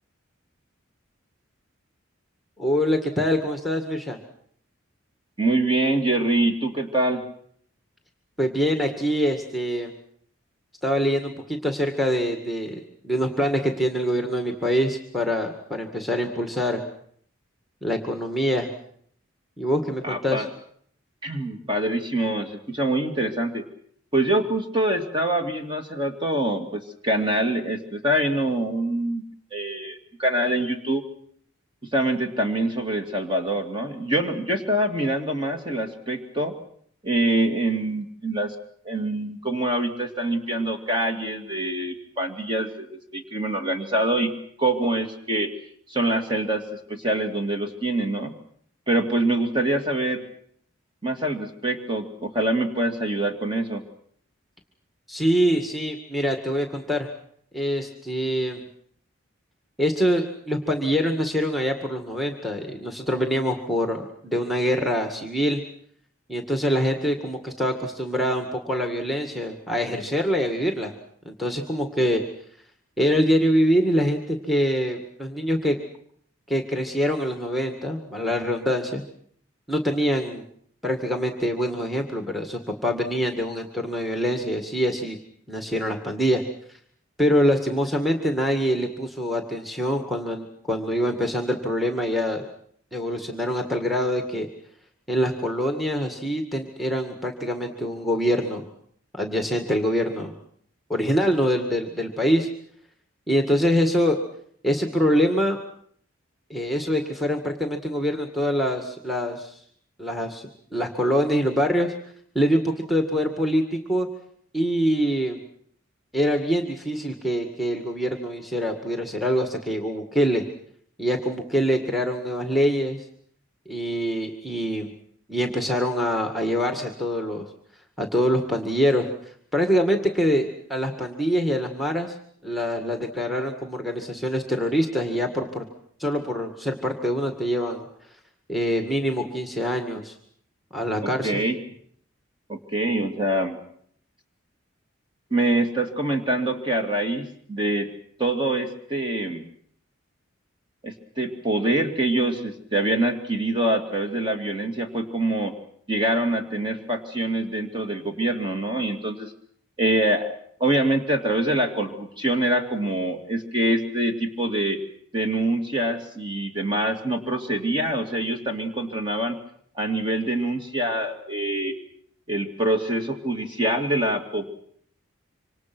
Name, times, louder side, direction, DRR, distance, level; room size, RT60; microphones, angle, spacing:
voice 1, 2.6-4.2 8.4-9.9 10.8-16.8 17.8-18.7 19.6-20.4 55.1-57.1 57.5-58.6 59.8-65.6 66.3-70.9 71.3-72.2 73.0-75.8 76.5-79.0 79.7-80.4 80.8-85.2 85.5-86.4 87.2-92.5 92.9-94.5 95.1-98.7 99.1-100.4 100.9-102.5 103.3-104.2 104.6-105.6 106.5-109.6 110.0-111.9 112.4-114.1 114.5-115.4 116.1-120.4 121.0-123.0 123.7-124.9 125.3-127.4 128.0-129.1 129.5-132.2 132.4-135.6 136.0-137.9 138.5-140.2 140.7-141.4, equal, ahead, 4 dB, 2.0 m, -24 dB
voice 2, 5.4-7.2 20.0-20.5 21.2-23.6 24.1-29.2 29.5-31.0 31.9-36.5 37.0-38.5 38.8-44.3 44.6-45.5 45.9-46.6 46.9-48.3 48.9-50.2 51.0-53.8 141.0-141.6 142.5-143.6 145.3-147.9 148.2-149.5 150.8-155.5 155.9-159.3 159.8-160.3 160.6-164.8 165.1-169.4 169.7-171.8 172.3-174.4, right 1 dB, 25° right, 4 dB, 2.6 m, -25 dB
26.5 x 26.0 x 6.1 m, 0.63 s
head